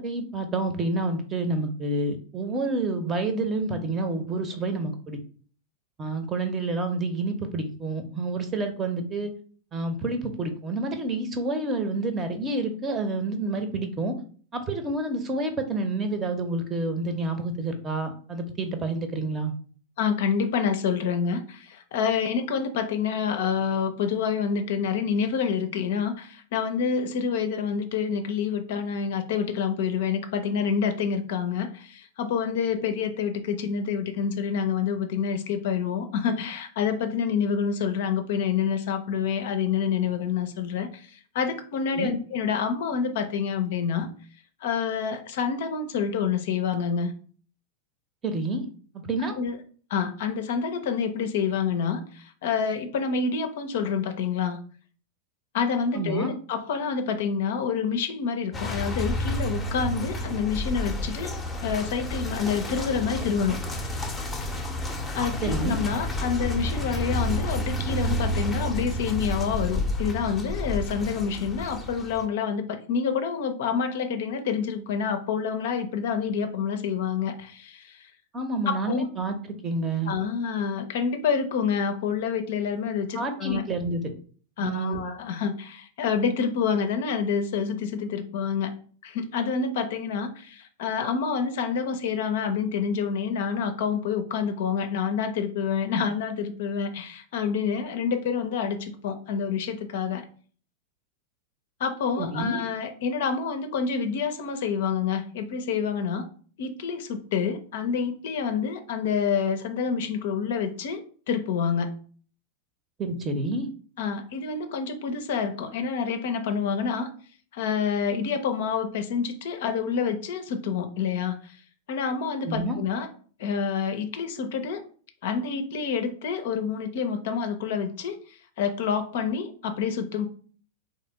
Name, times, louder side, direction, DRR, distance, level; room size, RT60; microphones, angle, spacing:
voice 1, 0.0-5.2 6.0-9.3 9.7-14.2 14.5-19.5 41.9-42.1 48.2-48.7 48.9-49.3 55.9-56.3 65.4-65.8 78.3-80.1 83.1-84.1 84.6-85.0 102.2-102.6 113.0-113.7 122.4-122.8, right 2 dB, 25° right, 6 dB, 0.7 m, -28 dB
voice 2, 20.0-44.1 44.6-47.1 49.3-49.6 49.9-54.6 55.5-61.3 61.6-63.6 65.1-78.1 78.7-79.1 80.1-83.6 84.6-88.7 89.0-100.2 101.8-106.3 106.6-111.0 111.3-112.0 114.0-117.1 117.5-121.6 121.9-123.1 123.4-124.8 125.2-130.3, left 6 dB, 55° left, 8 dB, 0.5 m, -27 dB
sound 1, 58.5-72.2, left 1 dB, 10° left, 0.7 m, -30 dB
3.4 x 2.7 x 3.9 m, 0.43 s
figure-of-eight pair, 90°, 0 cm